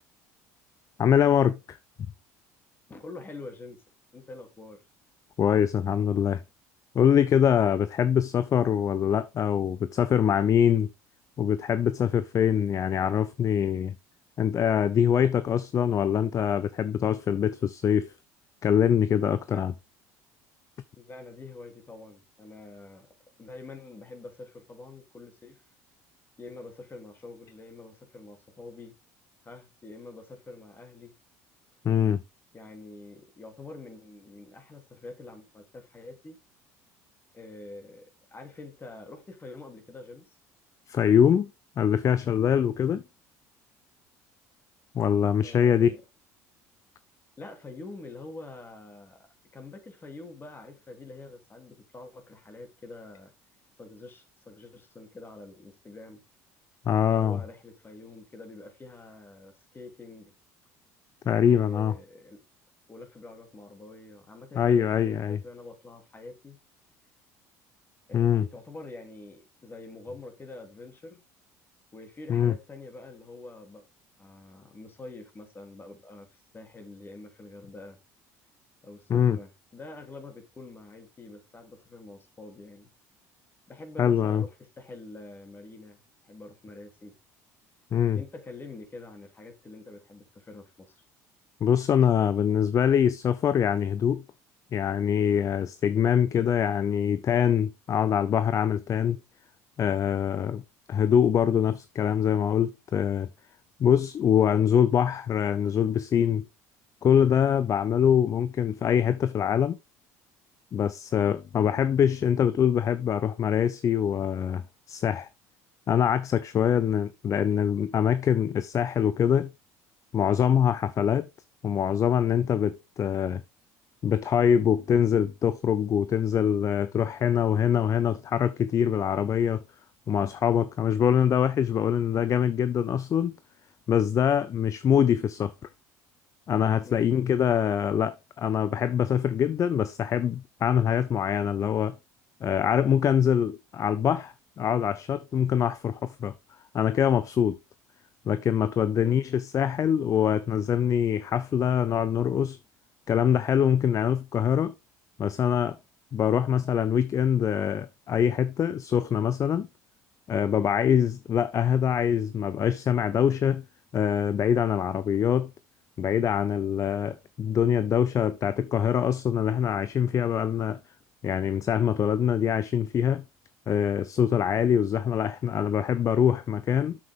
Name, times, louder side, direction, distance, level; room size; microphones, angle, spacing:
voice 1, 1.0-1.8 5.4-6.4 6.9-10.9 11.4-13.9 14.4-18.1 18.6-19.7 31.8-32.2 40.9-41.5 41.8-43.0 44.9-45.9 56.9-57.4 61.2-61.9 64.6-65.4 68.1-68.5 72.3-72.5 79.1-79.4 84.0-84.4 87.9-88.2 91.6-94.2 94.7-99.2 99.8-100.6 100.9-103.3 103.8-106.5 107.0-109.8 110.7-115.3 115.9-119.5 120.1-121.3 121.6-123.4 124.0-129.6 130.1-133.4 133.9-135.5 136.5-142.0 142.4-146.3 146.7-147.6 148.3-152.6 153.1-154.7 155.2-155.8 156.1-159.7 160.3-163.6 163.9-165.5 166.0-170.8 171.2-173.2 173.7-177.0, left 8 dB, 45° left, 0.6 m, -24 dB
voice 2, 2.9-3.8 4.1-4.8 19.5-19.7 21.0-23.1 23.4-25.6 26.4-28.9 29.4-31.1 32.5-36.4 37.3-40.3 45.4-46.0 47.4-49.3 49.5-53.3 53.8-56.2 57.1-60.3 61.4-62.4 62.9-66.6 68.1-71.2 71.9-73.8 74.2-78.0 78.8-82.9 83.7-87.1 88.1-91.0 136.8-137.1 149.0-149.2, left 3 dB, 25° left, 3.1 m, -45 dB
7.9 x 7.3 x 3.6 m
hypercardioid pair, 75°, 8 cm